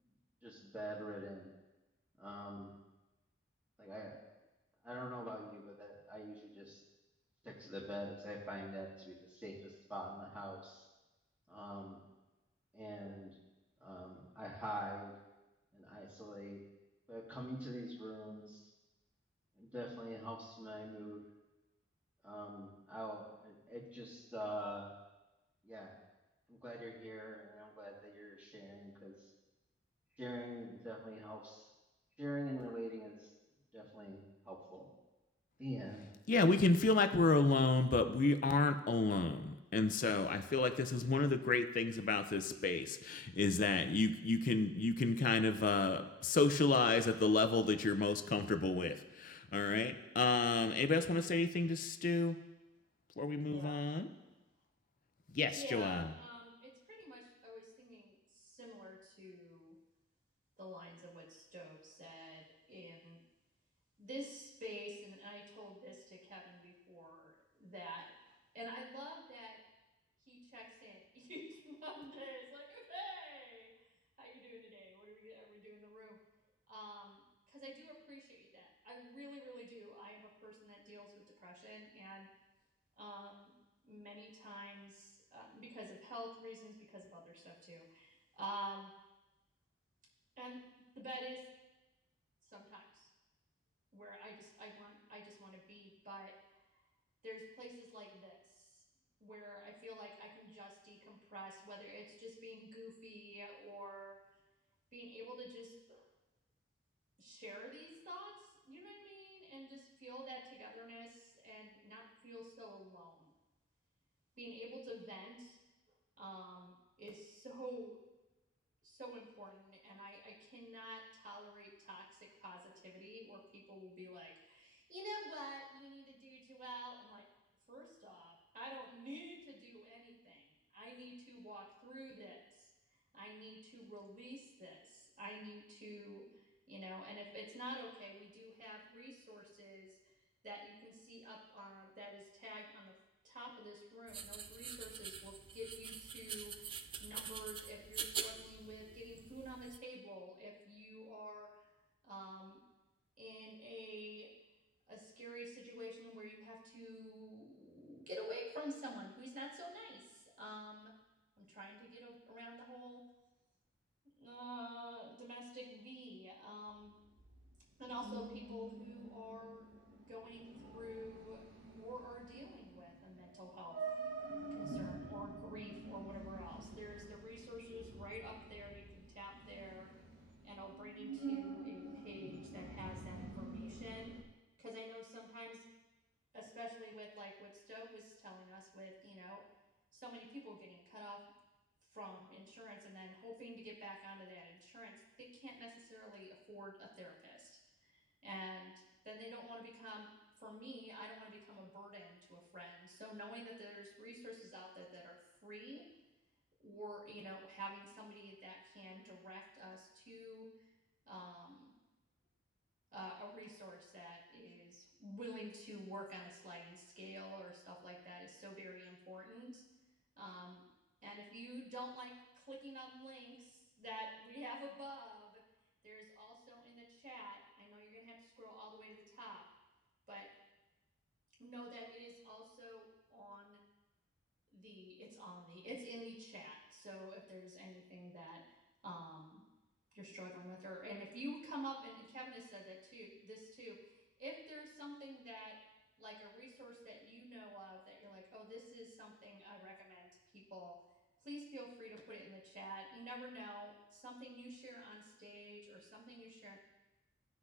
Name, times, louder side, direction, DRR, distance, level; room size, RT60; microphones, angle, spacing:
voice 1, 0.4-1.5 2.2-2.7 3.8-4.2 4.8-6.8 7.4-10.9 11.5-12.0 12.7-13.4 13.8-15.1 15.7-16.6 17.1-18.7 19.6-21.2 22.2-24.9 25.6-26.0 26.5-29.2 30.2-31.7 32.2-33.3 33.7-34.9 35.6-36.0, equal, 10° right, -4 dB, 1.8 m, -46 dB
voice 2, 36.3-52.4 53.2-54.1 55.3-56.0, left 3 dB, 45° left, 9 dB, 0.5 m, -32 dB
voice 3, 53.4-53.8 55.5-59.7 60.6-63.2 64.0-69.6 70.3-73.7 74.2-76.2 76.7-81.1 81.4-82.3 83.0-83.5 83.8-88.9 90.4-90.6 91.0-91.4 92.5-93.1 93.9-96.3 97.2-98.8 99.2-104.2 104.9-106.1 107.2-113.3 114.4-115.6 116.2-117.9 118.8-127.2 127.7-132.7 133.1-140.0 140.4-142.9 143.2-151.7 152.0-152.6 153.2-154.3 154.9-160.9 161.4-163.0 164.2-167.0 167.8-171.4 171.7-173.8 174.5-179.9 180.4-184.1 184.6-185.6 186.3-189.4 189.9-191.2 191.9-198.7 199.0-200.1 200.4-205.2 205.4-205.8 206.6-210.7 211.1-211.7 212.9-219.6 220.2-220.6 221.0-225.4 225.8-229.4 230.1-230.3 231.4-232.8 233.1-233.6 234.5-238.4 238.8-239.4 239.9-245.6 246.0-250.1 250.3-250.7 251.2-256.6, equal, 45° right, -4 dB, 2.1 m, -51 dB
sound 1, 144.1-149.8, right 7 dB, 25° right, 0.3 m, -46 dB
sound 2, 166.7-184.2, right 3 dB, 85° right, 1.3 m, -49 dB
16.5 x 6.0 x 2.7 m, 1.0 s
head